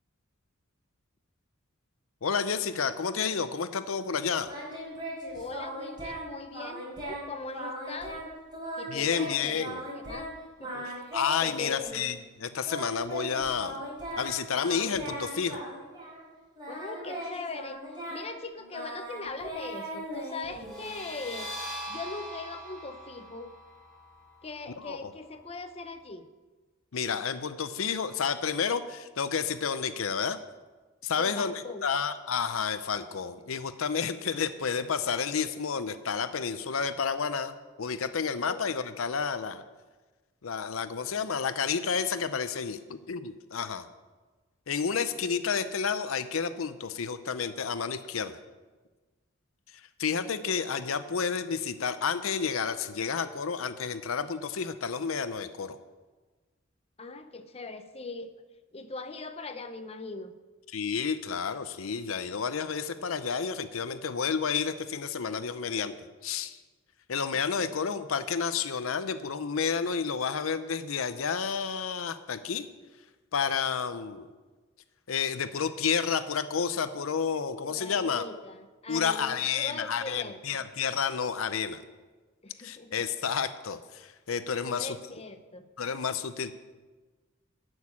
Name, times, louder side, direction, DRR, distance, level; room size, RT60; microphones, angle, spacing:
voice 1, 2.2-4.5 8.9-9.8 11.1-13.8 14.2-15.6 24.8-25.1 26.9-30.4 31.0-31.5 31.8-37.5 37.8-39.6 40.4-43.9 44.7-48.4 49.7-55.8 60.7-65.9 66.2-66.6 67.1-72.6 73.3-74.3 75.1-78.2 78.9-81.8 82.6-85.0 85.8-86.5, left 6 dB, 80° left, 11 dB, 0.6 m, -30 dB
Singing, 4.4-6.3 6.5-7.2 7.5-8.3 8.5-10.3 10.6-12.0 12.6-16.2 16.6-21.0, equal, 20° right, 4.5 m, -38 dB
voice 2, 5.3-8.3 8.8-9.6 9.9-10.3 10.6-11.8 16.7-17.8 18.1-21.5 21.9-23.5 24.4-26.3 31.1-31.9 38.5-38.6 57.0-58.3 58.7-60.3 77.6-80.6 82.4-82.9 84.6-85.6, left 3 dB, 30° left, 8 dB, 0.8 m, -40 dB
sound 1, 20.5-26.0, equal, ahead, 4.3 m, -43 dB
12.0 x 6.4 x 8.4 m, 1.3 s
head